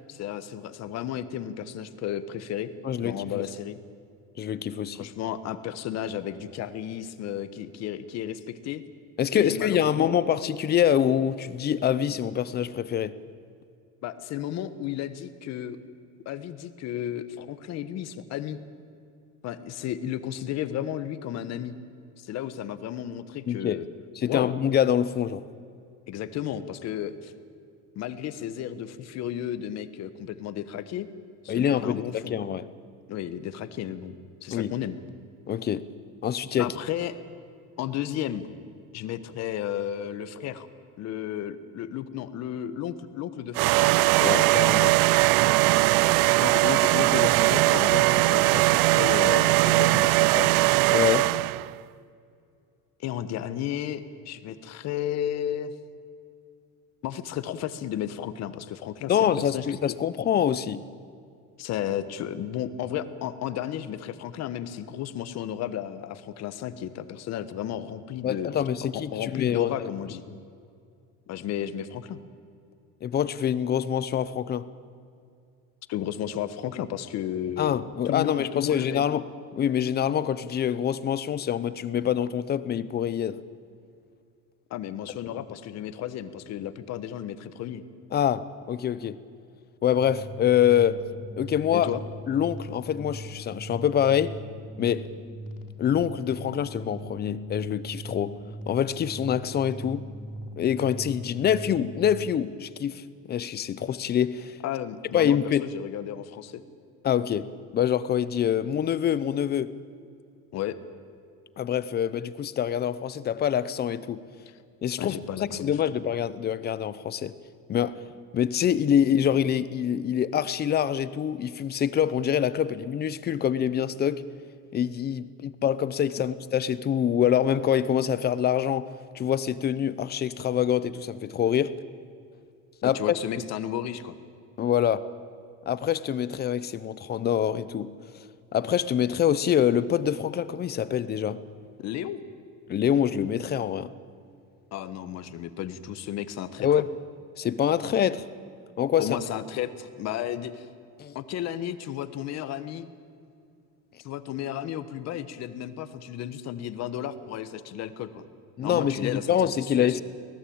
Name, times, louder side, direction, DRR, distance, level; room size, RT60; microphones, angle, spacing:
voice 1, 0.1-2.7 3.0-3.8 5.0-8.8 9.3-10.1 14.0-15.8 16.2-18.6 19.4-21.7 22.2-23.8 24.2-24.5 26.1-27.3 27.9-31.1 31.4-32.3 33.1-34.1 34.4-35.0 36.6-37.2 37.8-38.5 38.9-40.7 41.0-43.9 46.4-50.6 53.0-55.7 57.0-59.8 61.6-68.5 68.8-70.2 71.3-72.2 75.9-77.8 78.0-79.0 84.7-87.8 91.7-92.0 104.6-106.6 110.5-110.7 115.0-115.8 132.8-134.2 141.8-142.2 144.7-146.7 149.0-150.7 151.1-152.9 154.0-158.2 158.6-160.0, left 11 dB, 50° left, 12 dB, 1.4 m, -33 dB
voice 2, 2.8-3.4 4.4-5.1 9.2-13.1 23.5-23.8 24.2-25.4 31.5-32.7 34.5-34.7 35.5-35.9 36.2-36.7 44.2-44.9 50.9-51.3 59.1-60.8 68.2-69.9 73.0-74.6 77.6-79.2 79.5-83.4 88.1-89.2 89.8-91.0 91.4-91.9 92.3-94.3 94.8-95.0 95.8-98.3 98.7-100.1 100.5-104.6 105.1-105.7 107.0-107.5 107.7-109.7 111.6-114.2 114.8-115.2 115.6-117.3 117.7-118.0 118.3-124.2 124.7-128.8 129.1-131.7 132.8-133.0 134.6-135.1 135.7-137.9 138.5-141.4 142.7-143.9 146.6-146.9 147.4-148.2 148.8-149.1 151.0-151.2 158.6-160.0, left 9 dB, 30° left, 16 dB, 0.7 m, -25 dB
sound 1, 43.6-51.7, right 19 dB, 85° right, 0.6 m, -20 dB
Background Ship Noise, 89.9-102.1, equal, 75° left, 3.4 m, -40 dB
24.5 x 18.5 x 8.8 m, 2.4 s
cardioid pair, 165°, 34 cm